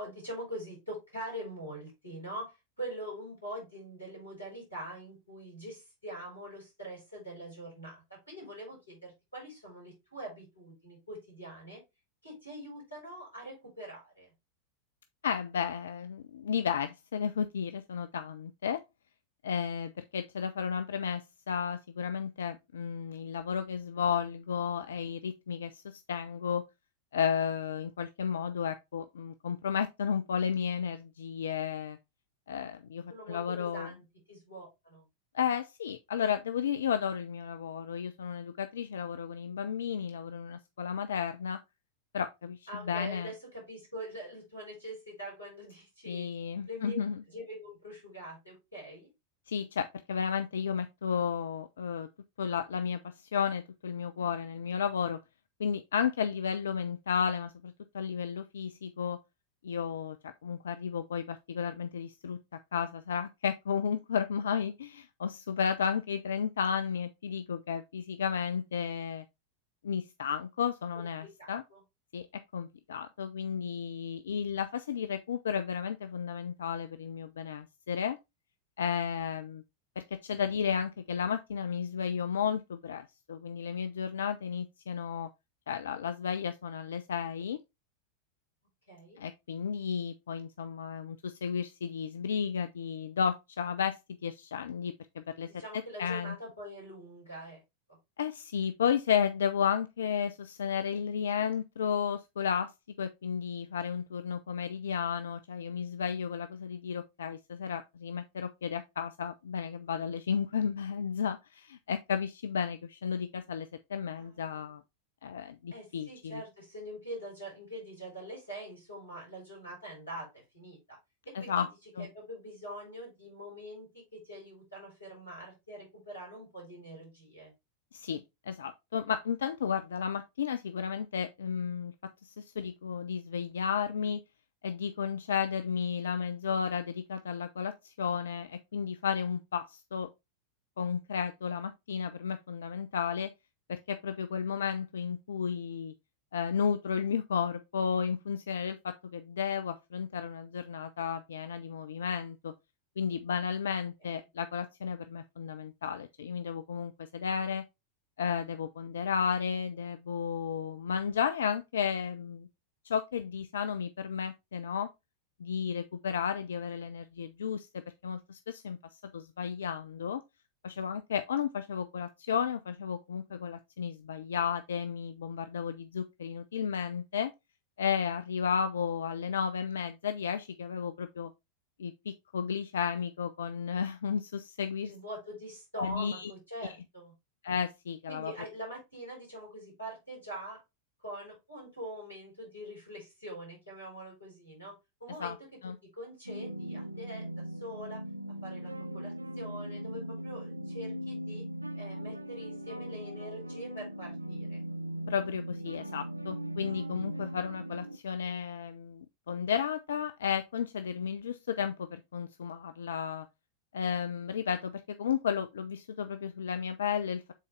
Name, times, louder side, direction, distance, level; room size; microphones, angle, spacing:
voice 1, 0.0-11.8 12.2-14.3 33.1-35.0 42.7-46.3 46.7-49.1 70.9-71.8 88.9-89.2 95.5-97.6 114.2-114.7 115.7-120.3 120.5-121.0 121.3-121.7 122.0-127.5 184.8-187.1 188.1-190.6 191.0-194.7 195.0-195.3 195.6-198.0 198.4-201.4 201.8-204.6, right 1 dB, 80° left, 4.6 m, -44 dB
voice 2, 15.2-18.8 19.4-26.7 27.1-32.0 32.5-33.9 35.3-41.6 42.1-43.3 46.1-47.2 49.5-52.1 52.4-55.2 55.6-59.2 59.6-62.4 62.7-69.2 69.8-71.6 72.1-72.3 72.5-78.2 78.8-79.6 80.0-85.3 85.7-87.6 89.2-95.5 95.7-96.4 98.2-102.7 103.0-114.8 115.2-116.4 121.3-121.7 122.0-122.1 127.9-131.9 132.2-134.2 134.6-140.1 140.8-143.3 143.7-145.9 146.3-152.5 153.0-157.6 158.2-162.5 162.8-164.9 165.4-167.7 168.0-170.2 170.6-177.3 177.8-181.3 181.8-184.9 185.8-186.3 187.4-188.3 195.2-195.4 195.6-195.8 205.1-213.3 213.7-217.3, left 7 dB, 65° left, 0.4 m, -33 dB
sound 1, 196.3-208.0, right 1 dB, 85° right, 0.4 m, -39 dB
7.3 x 4.0 x 3.3 m
figure-of-eight pair, 90°, 0 cm